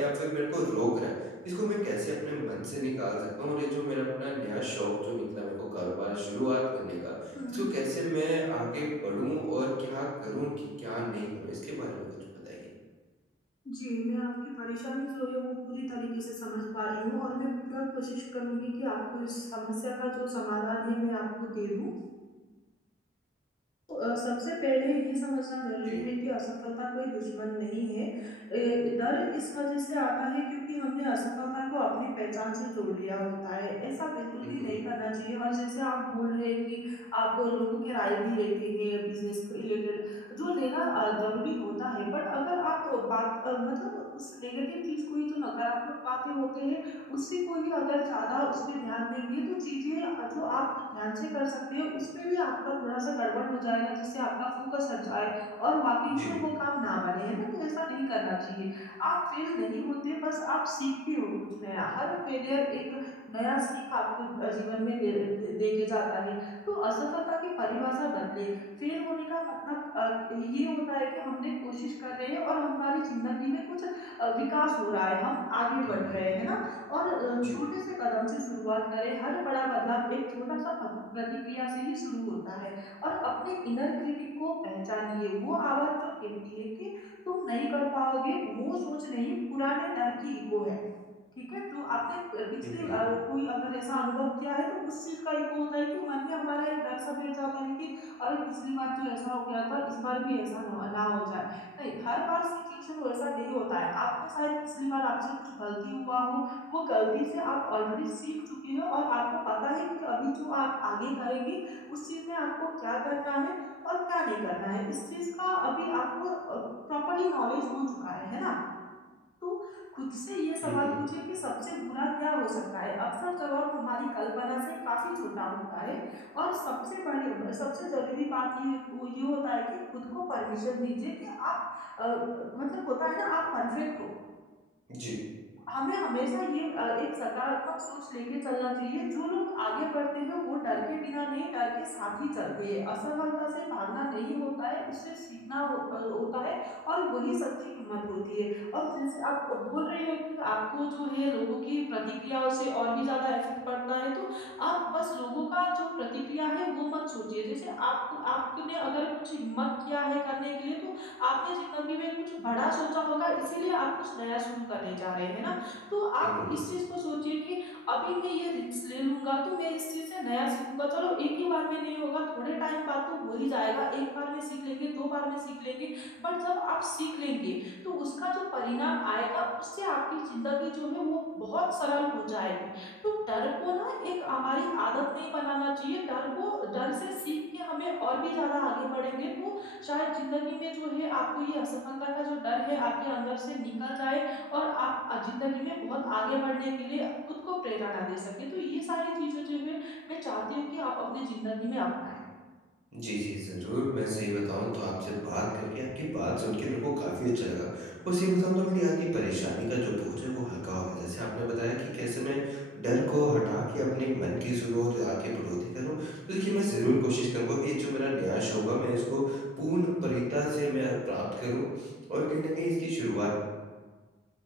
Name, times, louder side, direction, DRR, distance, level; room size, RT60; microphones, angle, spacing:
voice 1, 0.0-12.0 12.4-12.6 25.9-26.0 34.6-34.8 56.2-56.3 76.0-76.2 77.4-77.5 92.6-93.0 120.6-121.0 134.9-135.2 166.2-166.6 202.9-223.3, equal, 40° right, -5 dB, 0.8 m, -31 dB
voice 2, 13.7-14.3 14.6-21.9 23.9-73.6 73.9-90.8 91.4-113.5 113.8-116.6 116.9-118.6 119.4-129.6 129.9-134.1 135.7-202.2, left 1 dB, 25° left, -3 dB, 0.4 m, -32 dB
2.6 x 2.0 x 2.9 m, 1.3 s
head